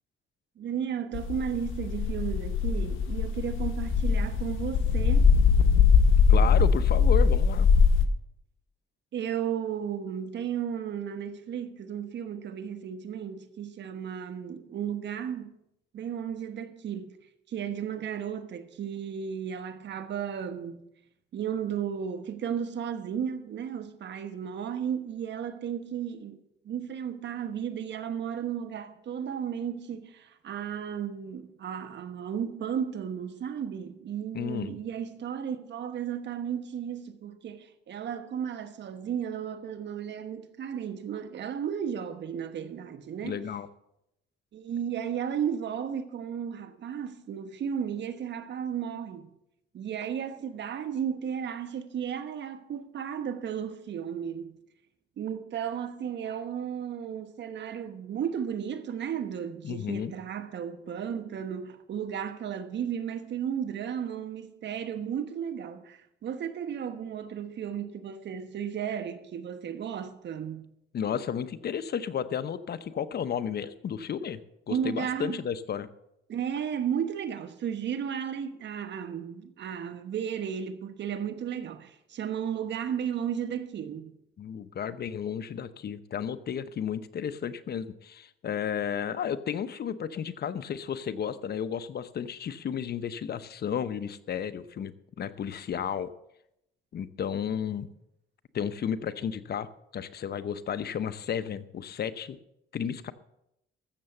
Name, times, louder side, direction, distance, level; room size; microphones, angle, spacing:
voice 1, 0.6-5.3 9.1-15.5 15.9-17.2 17.5-20.8 21.3-26.4 26.6-43.4 44.5-49.3 49.7-54.5 55.2-70.6 74.7-75.4 76.3-84.1, right 8 dB, 65° right, 1.2 m, -34 dB
sound 1, 1.1-8.1, left 5 dB, 90° left, 0.9 m, -22 dB
voice 2, 6.3-7.7 34.3-34.8 43.2-43.7 59.6-60.1 70.9-74.4 74.7-75.9 84.4-96.1 96.9-97.9 98.5-99.7 99.9-102.4 102.7-103.1, left 8 dB, 55° left, 0.9 m, -33 dB
14.5 x 7.0 x 6.8 m
cardioid pair, 90°, 20 cm